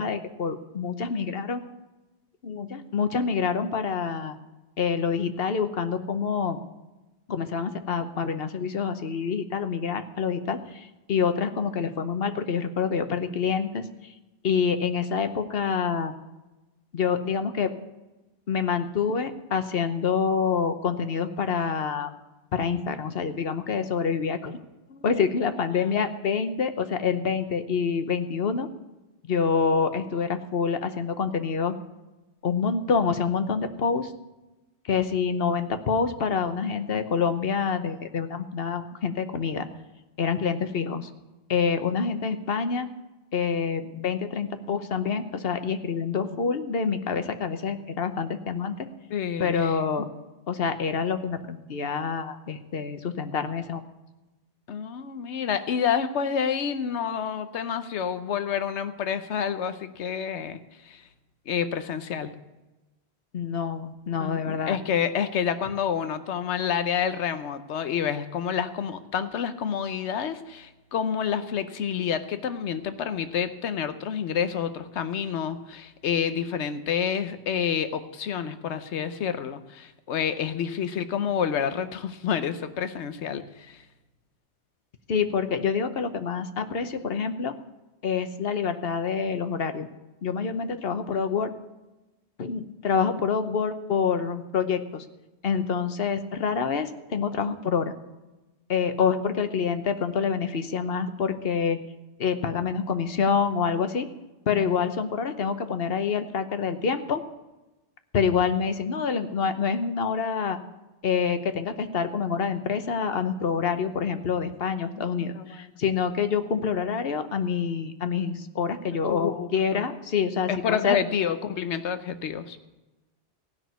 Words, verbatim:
de que por muchas migraron, muchas, muchas migraron para eh, lo digital y buscando cómo comenzaban a, hacer- a- a brindar servicios así digital o migrar a lo digital y otras como que les fue muy mal porque yo recuerdo que yo perdí clientes y en esa época yo digamos que me mantuve haciendo contenidos para, para Instagram, o sea, yo digamos que sobrevivía con, puedo decir que la pandemia veinte, o sea, el veinte y veintiuno, yo estuviera full haciendo contenidos un montón, o sea, un montón de posts, que si noventa posts para una gente de Colombia, de, de una, una gente de comida, eran clientes fijos. Eh, una gente de España, eh, veinte, treinta posts también, o sea, y escribiendo full de mi cabeza, que a veces era bastante extenuante, Sí. pero, o sea, era lo que me permitía este, sustentarme en ese momento. Ah, mira, y ya después de ahí no te nació volver a una empresa, algo así que eh, presencial. No, no, de Ah, verdad. es que, es que ya cuando uno toma el área del remoto y ves como las como tanto las comodidades como la flexibilidad que también te permite tener otros ingresos, otros caminos, eh, diferentes eh, opciones, por así decirlo, eh, es difícil como volver a retomar eso presencial. Sí, porque yo digo que lo que más aprecio, por ejemplo, es la libertad de los horarios. Yo mayormente trabajo por Upwork, trabajo por Upwork, por proyectos. Entonces, rara vez tengo trabajos por hora. Eh, o es porque el cliente de pronto le beneficia más porque eh, paga menos comisión o algo así, pero igual son por horas. Tengo que poner ahí el tracker del tiempo, pero igual me dicen, no, del- no, no es una hora eh, que tenga que estar como en hora de empresa a nuestro horario, por ejemplo, de España o Estados Unidos, Pero bueno, sino que yo cumplo el horario a mi, a mis horas que a tu yo gusto. quiera. Sí, o sea, Es si por va a ser objetivo, cumplimiento de objetivos.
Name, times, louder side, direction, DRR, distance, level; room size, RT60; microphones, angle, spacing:
voice 1, 0.0-1.6 2.4-4.4 4.8-6.6 7.3-14.1 14.4-16.1 16.9-17.7 18.5-22.1 22.5-24.6 25.0-28.7 29.3-31.7 32.4-34.1 34.8-39.7 40.2-41.1 41.5-42.9 43.3-48.8 49.4-50.1 50.5-53.8 63.3-64.8 85.1-87.5 88.0-89.9 90.2-91.5 92.4-95.0 95.4-97.9 98.7-101.8 102.2-104.1 104.5-107.2 108.1-110.6 111.0-121.0, left 6 dB, 60° left, 9 dB, 1.1 m, -27 dB
voice 2, 49.1-49.8 54.7-61.0 61.5-62.3 64.2-83.8 91.1-91.3 104.5-104.6 114.9-115.6 119.1-119.8 120.5-122.6, left 7 dB, 90° left, 10 dB, 1.1 m, -29 dB
16.0 x 6.1 x 9.2 m, 1.1 s
omnidirectional pair, 1.1 m